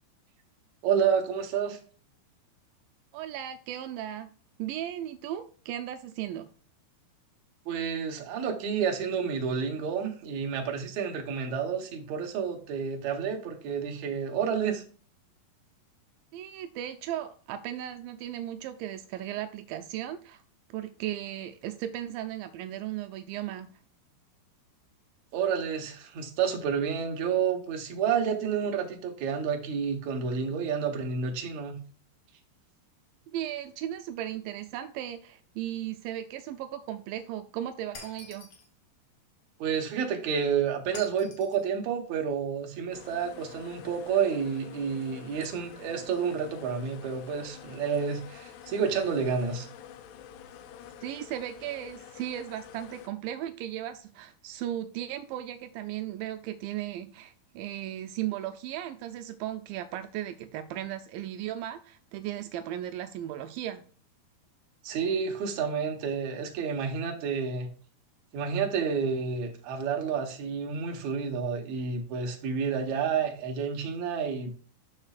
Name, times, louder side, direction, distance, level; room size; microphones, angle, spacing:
voice 1, 0.8-1.8 7.7-14.8 25.3-31.8 39.6-49.7 64.8-67.7 68.3-74.5, right 6 dB, 60° right, 2.0 m, -30 dB
voice 2, 3.1-4.3 4.6-6.5 16.3-20.4 20.7-23.7 33.3-38.5 51.0-63.8, right 12 dB, 85° right, 2.0 m, -36 dB
Shatter, 37.9-38.7 40.9-41.7, left 4 dB, 55° left, 2.3 m, -46 dB
sound 1, 42.9-53.1, left 9 dB, 85° left, 2.8 m, -48 dB
13.0 x 4.7 x 2.4 m
omnidirectional pair, 4.6 m